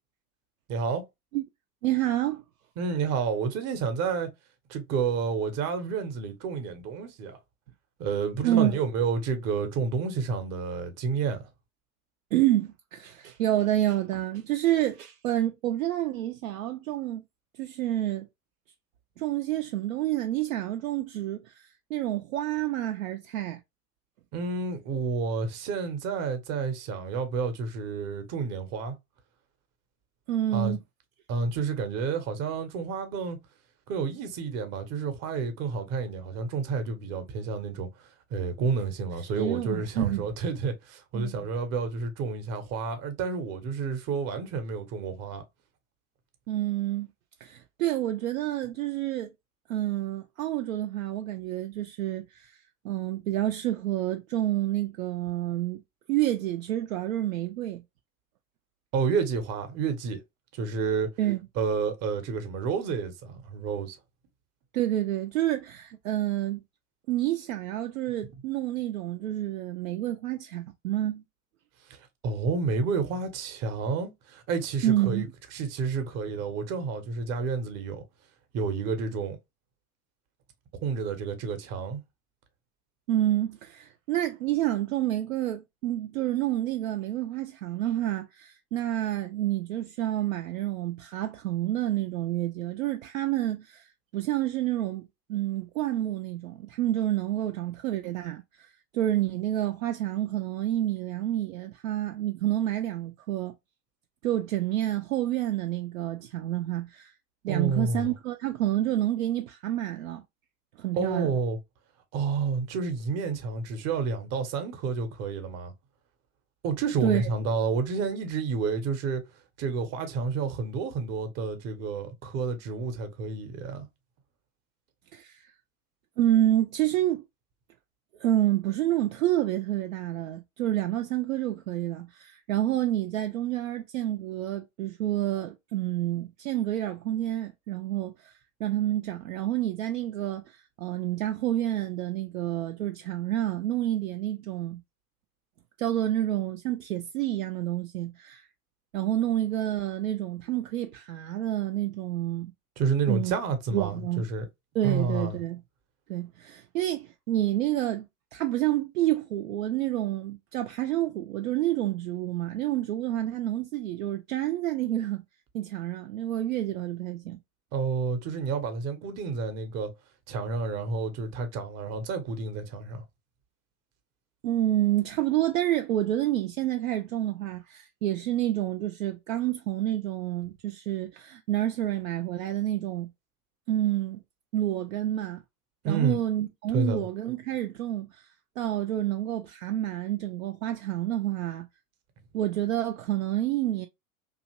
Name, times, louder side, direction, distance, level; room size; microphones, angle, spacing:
voice 1, 0.7-1.1 2.8-4.3 4.7-7.4 8.0-11.4 24.3-29.0 30.5-30.8 31.3-33.4 33.9-37.9 38.3-45.4 58.9-60.2 60.5-61.1 61.6-64.0 71.9-72.0 72.2-75.3 75.5-78.0 78.5-79.4 80.8-82.0 107.5-108.1 110.9-111.6 112.1-115.7 116.6-119.2 119.6-123.9 152.8-154.5 154.8-155.4 167.7-169.9 170.3-173.0 185.8-186.2 186.7-187.0, right 5 dB, 35° right, 0.8 m, -30 dB
voice 2, 1.8-2.4 8.4-8.8 12.3-17.2 17.6-18.3 19.2-23.6 30.3-30.8 39.4-40.3 41.1-41.5 46.5-47.1 47.4-49.3 49.7-52.6 52.8-55.8 56.1-57.8 61.2-61.4 64.7-66.6 67.1-71.2 74.8-75.3 83.1-103.5 104.2-107.1 107.4-110.2 110.8-111.3 117.0-117.2 125.1-125.5 126.2-127.2 128.2-144.8 145.8-148.5 148.9-152.5 153.1-153.3 153.7-154.2 154.7-155.6 156.1-165.2 165.5-167.4 174.4-183.1 183.7-184.2 184.5-185.4 185.8-188.2 188.6-191.7 192.3-193.9, right 13 dB, 60° right, 0.5 m, -28 dB
2.8 x 2.4 x 2.7 m
figure-of-eight pair, 85°, 45 cm